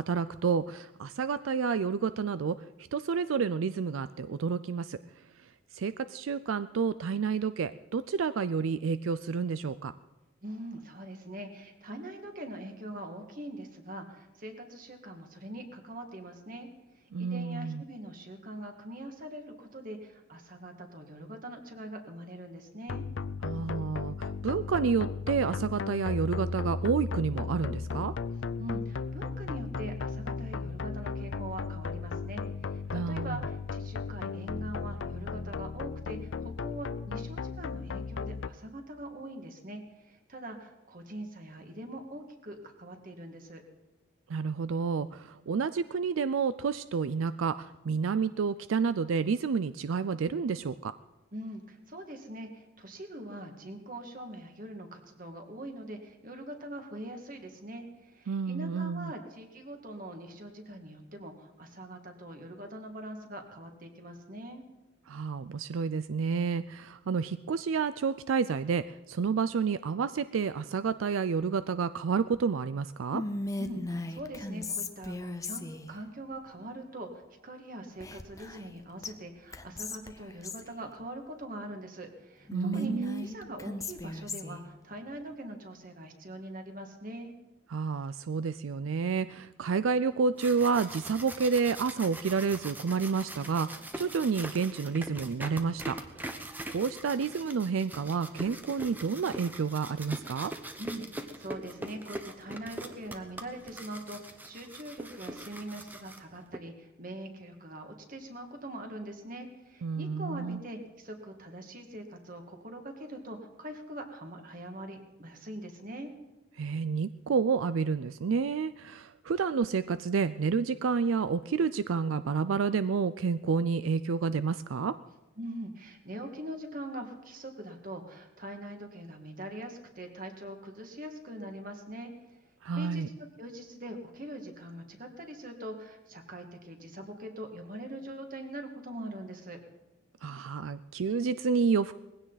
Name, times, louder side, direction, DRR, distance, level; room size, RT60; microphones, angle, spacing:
voice 1, 0.0-2.6 2.9-5.0 5.7-9.9 17.1-17.8 23.4-28.1 32.9-33.4 44.3-50.9 58.3-59.1 65.1-73.2 82.5-83.2 87.7-95.9 96.2-96.3 96.7-100.5 109.8-110.6 116.6-124.9 132.6-133.1 140.2-141.9, right 5 dB, 85° right, 13 dB, 0.4 m, -30 dB
voice 2, 10.4-16.7 17.0-23.1 28.6-43.6 51.3-64.6 73.6-87.3 100.8-116.1 125.4-132.1 132.7-139.6, right 1 dB, 45° right, 4 dB, 2.0 m, -43 dB
sound 1, 22.9-38.5, left 4 dB, 70° left, 0.5 m, -35 dB
Whispering, 73.1-76.0 78.0-78.7 79.0-79.1 79.5-80.7 82.5-84.6, left 2 dB, 15° left, 0.7 m, -37 dB
sound 2, 90.1-106.6, right 1 dB, 10° right, 0.9 m, -42 dB
20.0 x 16.0 x 4.1 m, 1.1 s
head